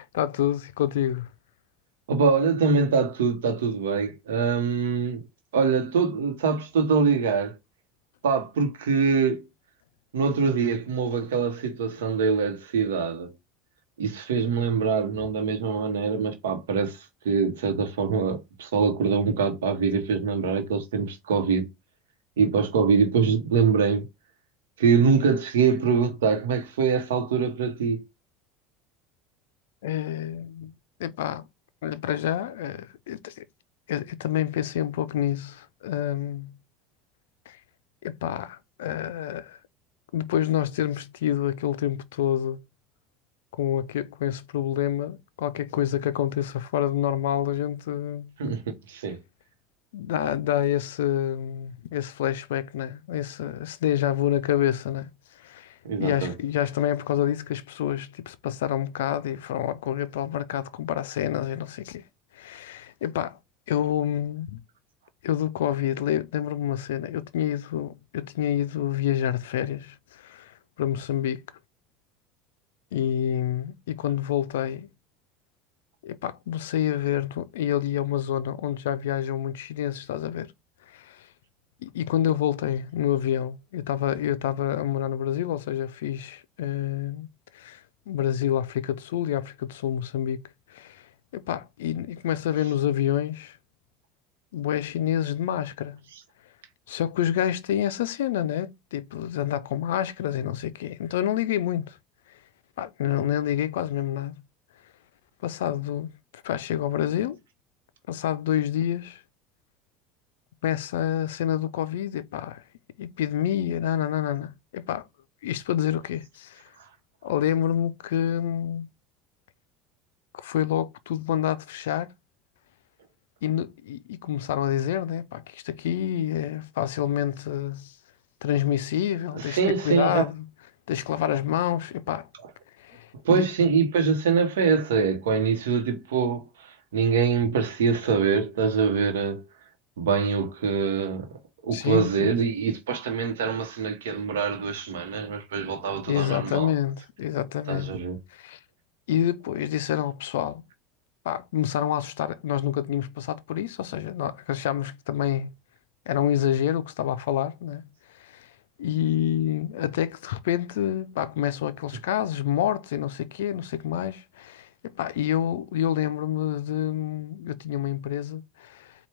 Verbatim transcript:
Está tudo e contigo. Opa, olha, também está tudo, tá tudo bem. Hum, olha, tô, sabes, estou-te a ligar, pá, porque no outro dia, como houve aquela situação da eletricidade, isso fez-me lembrar, não da mesma maneira, mas pá, parece que de certa forma o pessoal acordou um bocado para a vida e fez-me lembrar aqueles tempos de Covid e pós-Covid, e depois lembrei-me que nunca te cheguei a perguntar como é que foi essa altura para ti. É, epá, olha, para já, eh, eu, te- eu- eu também pensei um pouco nisso. Ahm, epá, eh, depois de nós termos tido aquele tempo todo com, aque- com esse problema, qualquer coisa que aconteça fora do normal, a gente Sim, dá, dá esse, esse flashback, né? Esse, esse déjà vu na cabeça, né? E acho, exatamente. e acho também é por causa disso que as pessoas tipo, se passaram um bocado e foram a correr para o mercado comprar cenas e não sei o quê. Epá, eu, eu do Covid le- lembro-me uma cena. Eu tinha ido, eu tinha ido viajar de férias para Moçambique e, e quando voltei, epá, comecei a ver, no- e ali é uma zona onde já viajam muitos chineses, estás a ver? E, e quando eu voltei no avião, eu estava eu estava a morar no Brasil, ou seja, fiz eh, Brasil, África do Sul e África do Sul, Moçambique. Epá, e, e começo a ver nos aviões bué chineses de máscara. Só que os gajos têm essa cena, né? Tipo, de andar com máscaras e não sei o quê. Então eu não liguei muito. Pá, não, nem liguei quase mesmo nada. Passado, pá, chego ao Brasil, passado dois dias, começa a cena do Covid, epá, epidemia, não, não, não, não, não. Epá, isto para dizer o quê? Lembro-me que, que foi logo tudo mandado fechar e, no- e- e começaram a dizer, né, pá, que isto aqui é facilmente transmissível, tens de ter Sim, sim, é. cuidado, tens que lavar as mãos, epá, Pois e sim, e depois a cena foi essa, é que ao início tipo ninguém parecia saber, estás a ver eh, bem o que, o que sim, sim, fazer sim. e, e supostamente era uma cena que ia demorar duas semanas, mas depois voltava tudo ao normal, Exatamente, estás a exatamente. ver? E depois disseram ao pessoal, pá, começaram a assustar, nós nunca tínhamos passado por isso, ou seja, nós achámos que também era um exagero o que se estava a falar, né? E até que de repente, pá, começam aqueles casos, mortes e não sei quê, não sei o que mais. Epá, e eu, eu lembro-me de. Eu tinha uma empresa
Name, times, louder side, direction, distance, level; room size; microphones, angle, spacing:
voice 1, 0.1-1.3 29.8-30.7 31.0-31.5 31.8-33.4 33.9-36.6 37.5-37.6 38.0-39.6 40.1-42.6 43.6-48.3 49.9-55.1 55.4-55.7 56.0-62.0 62.4-63.4 63.7-64.6 65.2-71.4 72.9-74.9 76.0-80.5 80.9-81.3 81.8-87.3 87.5-87.8 88.1-90.4 90.7-91.0 91.3-93.6 94.5-96.1 96.9-102.0 102.8-104.4 105.4-106.1 106.4-107.4 108.1-109.2 110.6-112.6 113.0-115.1 115.4-116.6 117.2-118.9 120.3-122.1 123.4-127.9 128.4-129.6 129.8-130.4 130.9-132.3 132.8-133.4 141.7-142.3 146.1-148.0 148.3-148.6 149.1-150.6 151.2-155.5 156.1-157.9 158.2-158.5 158.8-168.9, left 11 dB, 85° left, 0.4 m, -27 dB
voice 2, 2.1-5.2 5.5-7.6 8.2-9.4 10.1-13.3 14.0-21.7 22.4-24.1 24.8-28.1 48.4-49.2 55.8-56.3 129.3-130.3 133.2-139.4 140.0-141.4 141.6-146.7 147.7-148.2, right 5 dB, 90° right, 0.9 m, -24 dB
4.4 x 2.3 x 3.4 m
hypercardioid pair, 90°, 0 cm